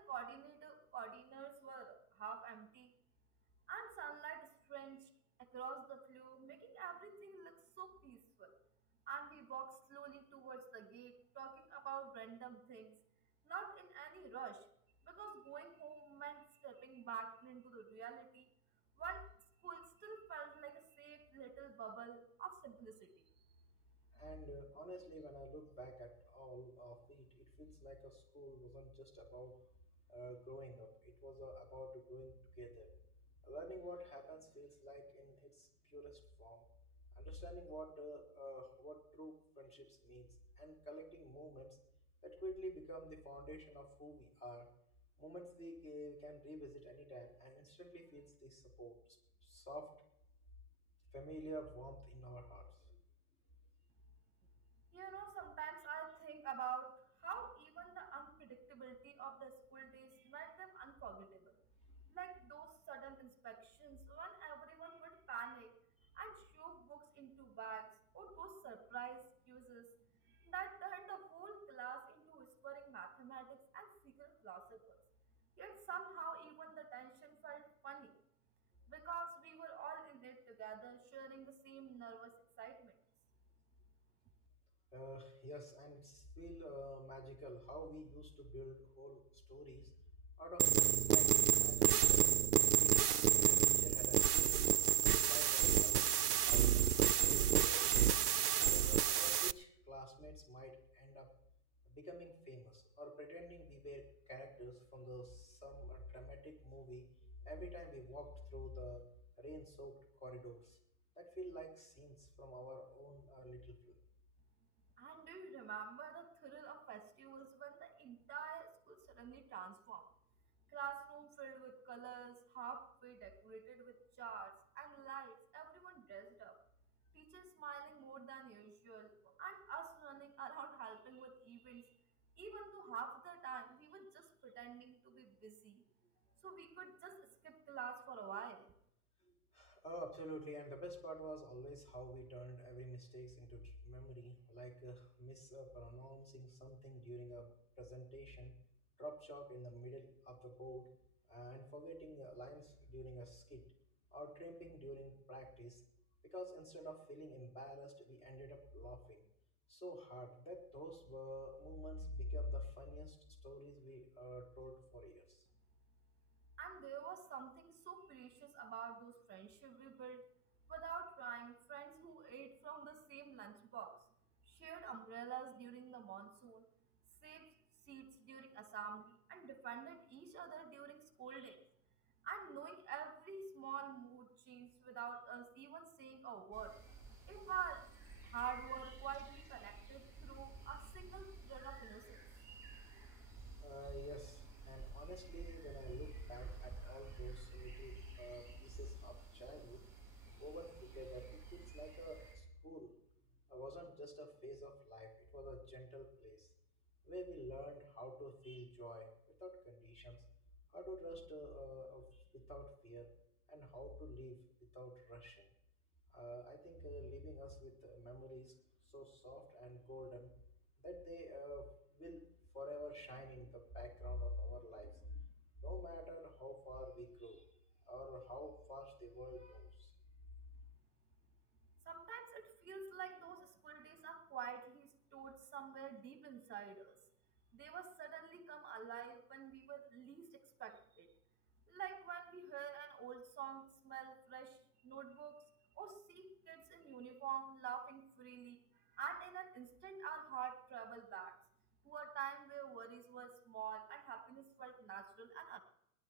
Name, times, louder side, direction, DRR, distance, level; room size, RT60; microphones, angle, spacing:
voice 1, 0.0-2.9 3.7-5.1 5.4-8.6 9.1-12.9 13.4-14.7 15.0-18.5 19.0-19.3 19.6-23.1 54.9-61.6 62.1-65.7 66.1-69.9 70.3-75.0 75.6-78.1 78.9-82.9 115.0-120.1 120.7-126.6 127.1-131.9 132.4-135.8 136.4-138.7 166.6-170.2 170.7-174.0 174.5-176.6 177.2-177.5 177.9-181.6 182.2-186.8 187.3-187.9 188.2-192.2 231.9-237.0 237.5-241.1 241.7-244.6 244.8-245.4 245.8-251.4 251.8-255.6, right 8 dB, 20° right, 8 dB, 2.4 m, -49 dB
voice 2, 24.1-29.6 30.1-32.9 33.4-36.6 37.2-40.3 40.6-41.7 42.2-44.7 45.2-48.9 49.4-49.9 51.1-53.0 62.1-62.2 84.9-89.9 90.4-93.0 93.3-94.7 95.2-98.0 98.6-101.3 101.9-107.0 107.4-109.0 109.4-109.9 110.2-110.8 111.2-114.0 139.5-147.5 147.8-148.5 149.0-150.9 151.3-153.6 154.1-155.8 156.2-159.2 159.7-163.2 163.4-165.4 181.3-181.5 193.6-199.8 200.4-203.0 203.5-206.5 207.0-209.1 209.4-210.2 210.7-213.1 213.5-214.4 214.7-215.5 216.1-218.5 218.8-220.3 220.8-221.7 221.9-222.3 222.5-225.2 225.6-227.4 227.9-229.9, equal, 15° left, 2 dB, 4.3 m, -50 dB
sound 1, 90.6-99.5, right 10 dB, 90° right, 0.7 m, -30 dB
sound 2, 186.5-202.3, right 4 dB, 5° right, 7.5 m, -53 dB
20.0 x 11.5 x 4.6 m, 0.70 s
hypercardioid pair, 120°, 45 cm